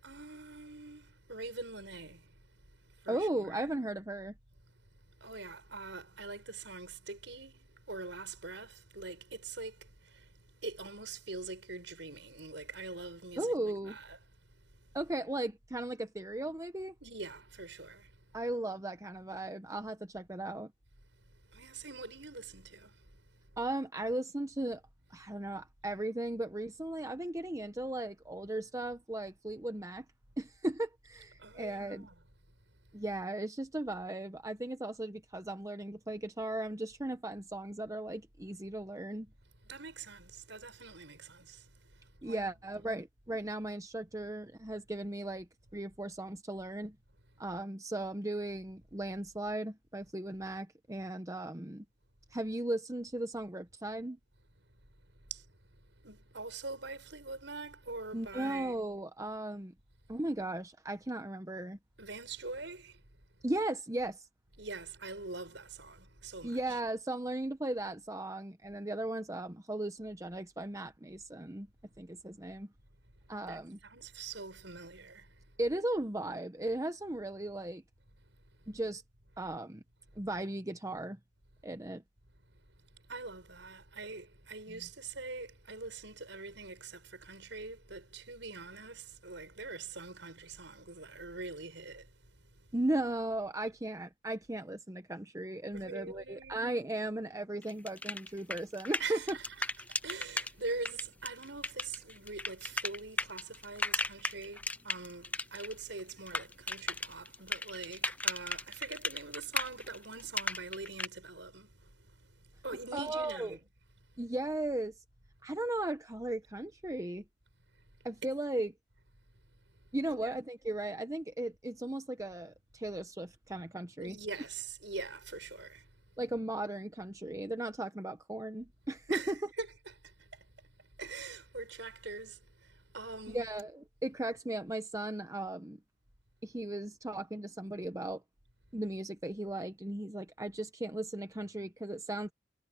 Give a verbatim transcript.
Um, Raven Lenae. Oh, sure. I haven't heard of her. Oh yeah, uh, I like the song Sticky or Last Breath. Like, it's like, it almost feels like you're dreaming. Like, I love music Ooh. like that. Okay, like, kind of like ethereal, maybe? Yeah, for sure. I love that kind of vibe. I'll have to check that out. Yeah, same. What do you listen to? Um, I listen to, I don't know, everything, but recently I've been getting into, like, older stuff, like Fleetwood Mac. oh, and... Yeah, it's just a vibe. I think it's also because I'm learning to play guitar. I'm just trying to find songs that are, like, easy to learn. That makes sense. That definitely makes sense. Like, yeah, right right now my instructor has given me, like, three or four songs to learn. Um, so I'm doing Landslide by Fleetwood Mac. And um, have you listened to the song Riptide? Also by Fleetwood Mac or by... No, um... Oh my gosh, I cannot remember. Vance Joy? Yes, yes. Yes, I love that song so much. Yeah, so I'm learning to play that song. And then the other one's um, Hallucinogenics by Matt Mason, I think is his name. Um, that sounds so familiar. It is a vibe. It has some really, like, just um, vibey guitar in it. I love that. I... I used to say I listen to everything except for country, but to be honest, like, there are some country songs that really hit. No, I can't. I can't listen to country, admittedly. Really? I am an everything but country person. There's, I don't know if this re- like fully classifies as country. Um, I would say it's more like country pop, but like, uh, I forget the name of the song, but that one song by Lady Antebellum. Oh, Need oh. You Now. Yes. I don't know how I'd call her country. I feel like, you know what? I think you're right. I think it, it's almost like a Taylor Swift kind of country. Yes. Yeah, for sure. Like a modern country. They're not talking about corn. Or tractors. Um, yeah, it cracks me up. My son, um, he was talking to somebody about the music that he liked, and he's like, I just can't listen to country because it sounds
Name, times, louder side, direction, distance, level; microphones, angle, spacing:
voice 1, 0.0-2.4 2.8-3.6 5.2-14.2 17.0-18.2 21.5-23.1 31.4-32.2 39.6-42.8 55.3-55.5 56.0-58.8 62.0-63.0 64.6-66.8 73.5-75.5 83.1-92.1 92.5-92.7 95.7-96.6 99.0-99.5 99.9-113.6 120.1-120.3 124.0-125.9 129.1-129.7 130.0-130.5 130.8-133.5, right 3 dB, 70° right, 7.0 m, -44 dB
voice 2, 3.1-4.3 13.4-14.0 14.9-16.9 18.3-20.7 23.6-24.8 25.1-30.0 30.4-32.1 32.9-39.3 42.2-45.5 45.7-47.0 47.4-51.8 52.3-54.2 58.1-59.7 60.1-61.8 63.4-64.3 66.4-71.7 72.0-72.7 73.3-73.8 75.6-77.8 78.7-79.0 79.4-79.8 80.2-81.2 81.6-82.0 92.7-99.4 112.9-113.6 114.2-114.9 115.4-117.2 118.0-118.7 119.9-124.2 126.2-129.4 133.3-135.8 136.4-138.2 138.7-142.3, right 1 dB, 15° right, 1.0 m, -37 dB
sound 1, 97.6-100.5 100.8-105.7 106.0-111.1, left 2 dB, 10° left, 0.5 m, -35 dB
head